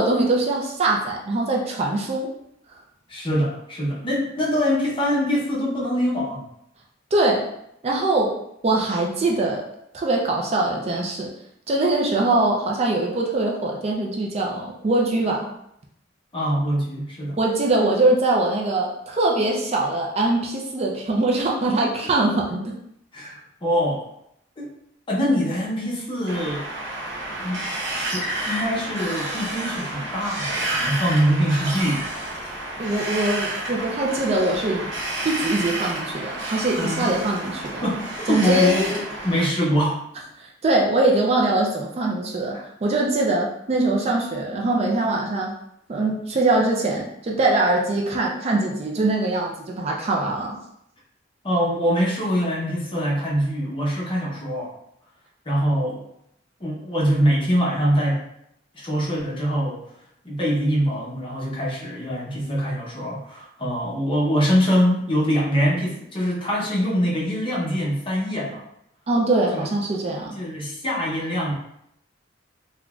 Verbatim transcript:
东西都需要下载，然后再传输。是的，是的，那那都 M P 三、M P 四都不能联网。对，然后我还记得特别搞笑的一件事，就那个时候好像有一部特别火的电视剧叫《蜗居》吧。啊，蜗居是的。我记得我就是在我那个特别小的 M P 四的屏幕上把它看完的。哦，啊，那你的 M P 四是应该是必须是很大的，能放进电视剧。我我我不太记得我是一集一集放进去的，还是一下子放进去的。总之没试过。对，我已经忘掉我怎么放进去了。我就记得那时候上学，然后每天晚上。嗯，睡觉之前就戴着耳机看看几集，就那个样子，就把它看完了。哦，我没试过用 M P 四来看剧，我是看小说，然后我我就每天晚上在说睡了之后，被子一蒙，然后就开始用 M P 四看小说。呃，我我生生有两个 M P 四，就是它是用那个音量键翻页的。哦，对，好像是这样。就是下音量。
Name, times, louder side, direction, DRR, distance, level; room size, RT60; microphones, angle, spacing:
voice 1, 0.0-2.3 7.1-7.5 7.8-8.4 8.6-9.6 9.9-11.3 11.7-15.5 17.4-22.7 32.8-34.8 35.2-37.8 38.3-38.7 40.4-45.5 45.9-50.6 69.1-70.4, right 2 dB, 35° right, -1 dB, 0.4 m, -22 dB
voice 2, 3.1-6.4 16.3-17.4 23.1-24.0 24.6-24.7 25.1-26.6 27.4-27.6 27.9-32.0 36.8-37.1 37.8-40.0 42.5-42.6 51.4-54.7 55.5-56.0 56.6-58.2 58.7-59.8 60.2-68.6 69.5-69.7 70.3-71.5, equal, 25° left, -4 dB, 0.7 m, -23 dB
Wind, 26.3-39.5, right 1 dB, 85° right, 0.9 m, -30 dB
3.7 x 2.2 x 2.3 m, 0.76 s
head